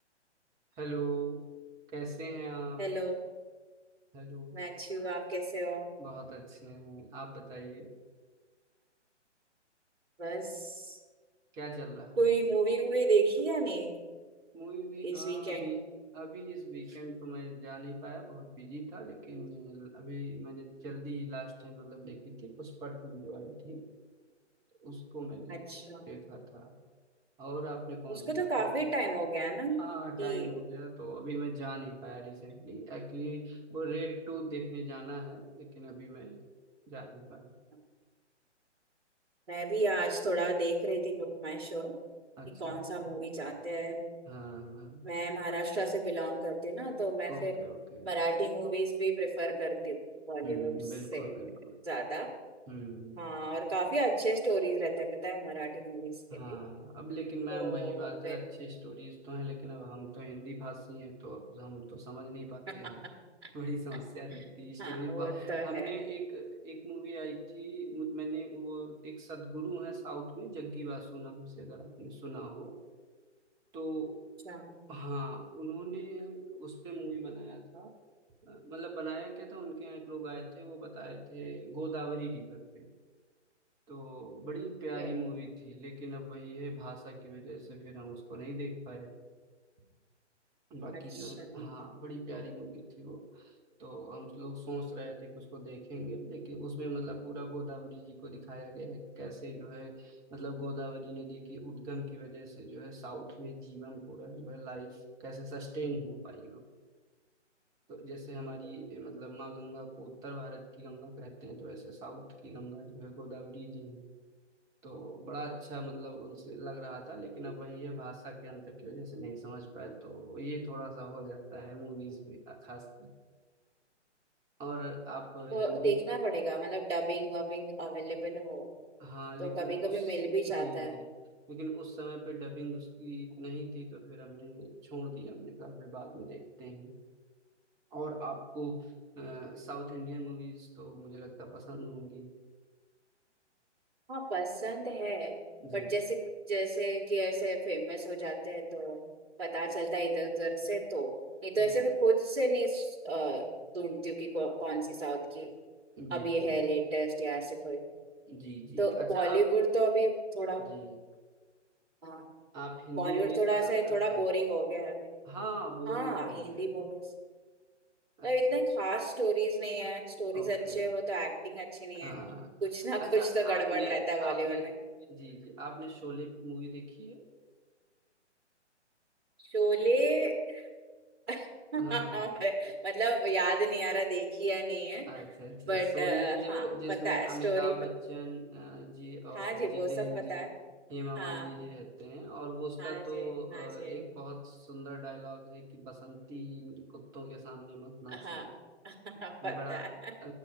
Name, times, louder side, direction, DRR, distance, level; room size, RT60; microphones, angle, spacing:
voice 1, 0.7-1.5 1.9-2.8 4.1-4.6 6.0-7.9 11.5-12.2 14.5-15.8 16.1-23.8 24.8-25.6 26.1-26.7 27.4-28.7 29.8-36.4 36.9-37.6 42.4-43.1 44.2-45.1 47.3-48.2 50.4-51.8 52.7-53.4 56.3-63.1 63.5-72.8 73.7-74.1 74.9-77.9 78.4-82.9 83.9-89.1 90.7-106.7 107.9-114.0 114.8-123.1 124.6-125.9 129.0-131.1 131.5-136.9 137.9-142.3 145.6-146.0 149.6-149.7 151.6-151.8 156.0-156.6 158.3-159.5 160.6-161.0 162.5-164.3 165.2-166.7 168.2-168.3 170.3-170.9 172.0-172.5 173.0-174.7 175.1-177.3 181.8-182.2 185.1-190.5 190.9-198.6 199.4-199.9 200.2-200.3, right 2 dB, 10° right, 2 dB, 0.7 m, -41 dB
voice 2, 2.8-3.2 4.5-5.9 10.2-11.0 12.2-13.9 15.0-15.7 25.5-26.1 28.1-29.8 30.2-30.5 37.7-37.8 39.5-42.0 42.6-44.0 45.0-47.6 48.0-50.7 51.1-51.3 51.8-52.3 53.2-56.2 56.5-56.6 57.5-58.4 62.8-63.1 63.4-63.5 64.3-64.4 64.8-65.9 74.4-74.7 85.0-85.2 91.1-91.6 125.5-128.7 129.4-130.9 144.1-145.4 145.7-149.0 149.4-151.1 151.4-155.5 156.1-157.8 158.8-160.7 162.0-162.2 163.0-165.1 165.9-167.0 168.2-172.1 172.6-174.6 179.4-180.7 181.3-181.5 181.7-185.1 185.7-187.7 189.3-190.5 191.2-191.5 192.8-194.1 198.1-198.5 198.8-200.1, right 2 dB, 55° right, -2 dB, 1.7 m, -32 dB
11.0 x 8.4 x 4.8 m, 1.4 s
figure-of-eight pair, 135°, 36 cm